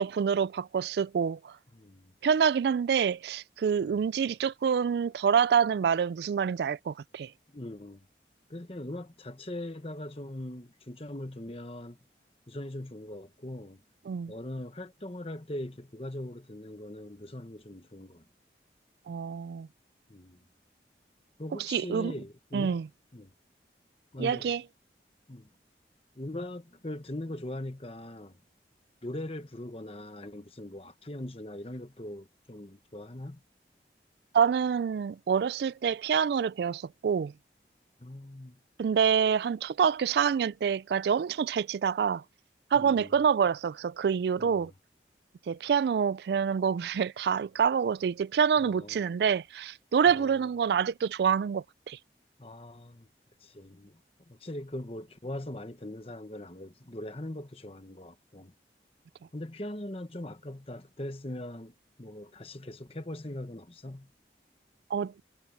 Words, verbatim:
본으로 바꿔 쓰고 음. 편하긴 한데 그 음질이 쪼끔 덜하다는 말은 무슨 말인지 알 것 같아. 음. 그래서 그냥 음악 자체에다가 좀 중점을 두면 무선이 좀 좋은 것 같고, 음. 어느 활동을 할 때 이렇게 부가적으로 듣는 거는 무선이 좀 좋은 것 같아. 어. 음. 그럼 혹시 음, 혹시, 음? 음, 음. 말해봐. 이야기해. 음. 음악을 듣는 거 좋아하니까 노래를 부르거나 아니면 무슨 뭐 악기 연주나 이런 것도 좀 좋아하나? 나는 어렸을 때 피아노를 배웠었고, 음, 근데 한 초등학교 사 학년 때까지 엄청 잘 치다가 학원을 음, 끊어버렸어. 그래서 그 이후로 음, 이제 피아노 배우는 법을 다 까먹어서 이제 피아노는 못 어, 치는데 노래 어, 부르는 건 아직도 좋아하는 것 같아. 아, 그치. 확실히 그 뭐 좋아서 많이 듣는 사람들은 아무래도 노래하는 것도 좋아하는 것 같고. 맞아. 근데 피아노는 좀 아깝다. 그때 했으면 뭐 다시 계속 해볼 생각은 없어? 어,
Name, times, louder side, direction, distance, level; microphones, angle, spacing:
voice 1, 0.0-1.5 2.2-7.3 14.1-14.3 19.1-19.7 21.6-22.1 22.5-22.9 24.2-24.6 34.3-37.3 38.8-42.2 42.7-44.7 45.5-52.0 64.9-65.1, right 7 dB, 70° right, 0.3 m, -27 dB
voice 2, 1.7-2.1 3.8-4.1 7.5-8.1 8.5-12.0 12.5-13.8 14.3-18.2 20.1-20.4 21.4-22.8 23.1-23.3 24.1-24.5 25.3-25.5 26.1-28.4 29.0-33.4 38.0-38.6 42.7-43.2 44.4-44.7 48.6-49.0 50.1-50.5 52.4-53.1 53.4-54.0 54.3-58.5 59.3-64.1, left 1 dB, 35° left, 1.2 m, -41 dB
head